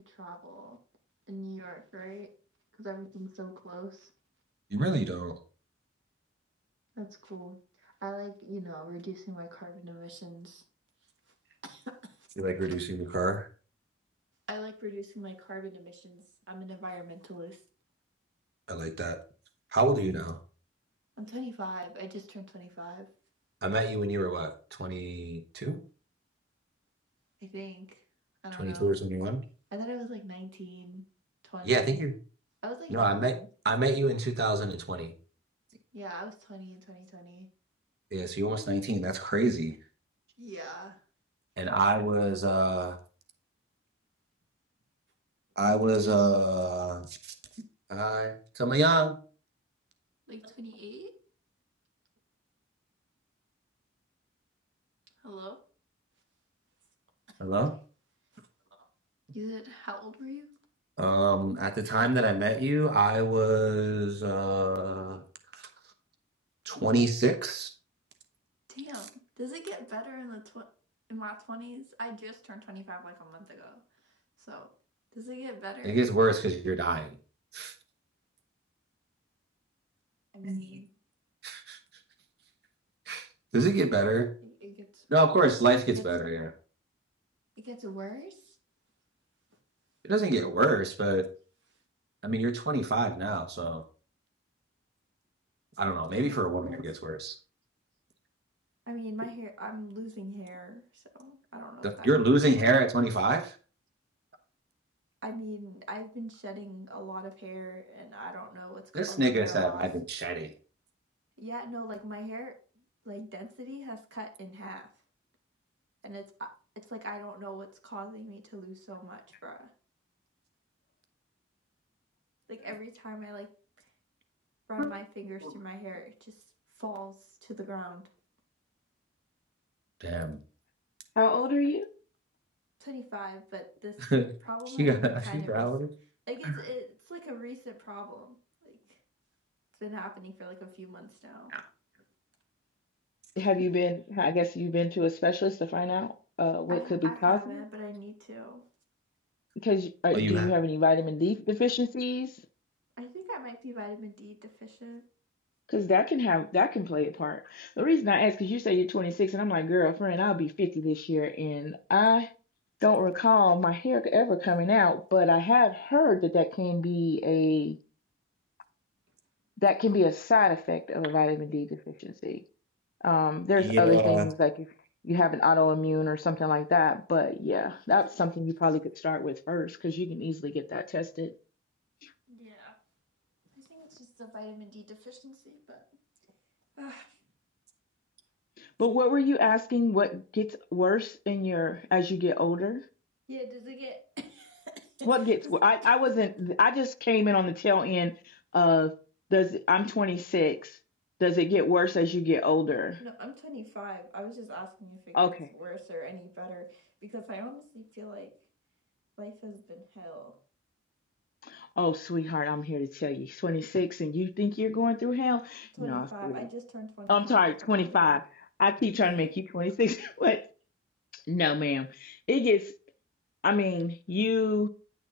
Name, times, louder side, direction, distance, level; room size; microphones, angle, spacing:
voice 1, 0.1-0.8 1.3-2.3 2.8-4.1 7.0-10.6 11.6-12.3 14.5-17.6 21.2-23.1 27.4-28.0 28.4-28.9 29.7-31.0 31.4-32.0 32.6-33.5 35.9-37.5 40.4-41.0 50.3-51.1 55.2-55.6 57.3-57.4 58.8-58.9 59.3-60.5 68.7-69.1 69.4-70.7 71.1-73.8 74.5-74.7 75.1-76.0 80.3-80.9 84.4-85.1 85.9-86.0 87.6-88.6 96.1-96.4 96.7-96.8 98.9-102.7 105.2-109.9 111.4-112.5 113.0-114.9 116.0-119.7 122.5-123.5 124.7-126.4 126.8-128.0 132.8-134.0 134.4-135.7 136.3-138.4 138.6-139.0 139.8-141.5 143.4-143.5 146.7-148.6 153.0-155.0 178.1-178.2 182.3-182.7 183.6-185.8 186.8-187.2 193.3-195.5 203.0-208.3 209.2-210.4 215.8-218.2, equal, 80° right, 2.4 m, -42 dB
voice 2, 4.7-5.4 12.4-13.5 18.7-19.2 19.7-20.4 23.6-24.5 24.8-25.8 28.6-29.4 31.7-32.1 32.9-33.3 33.6-35.1 38.1-39.8 41.6-43.0 45.6-47.0 47.9-49.2 57.4-57.7 61.0-65.2 66.7-67.7 75.8-77.2 77.5-77.7 80.4-80.6 81.4-81.8 83.1-83.3 83.5-84.3 85.1-86.5 90.0-91.2 92.2-93.8 95.8-97.3 101.8-103.5 108.9-110.5 124.8-124.9 125.4-125.5 130.0-130.4 134.1-134.3 134.8-135.9 136.4-136.6 141.5-141.6 150.1-150.5 173.6-174.3, right 2 dB, 60° right, 1.1 m, -27 dB
voice 3, 131.2-131.9 143.4-147.4 149.6-152.3 155.7-162.3 162.8-167.8 169.6-172.4 173.0-174.5 175.0-181.3 188.6-192.8 195.0-198.1 198.5-198.9 199.3-200.8 201.2-203.0 205.1-205.3 211.5-216.4 217.1-218.2 218.6-220.5 221.1-222.7 223.4-224.7, left 4 dB, 50° left, 0.5 m, -26 dB
10.0 x 6.4 x 3.9 m
head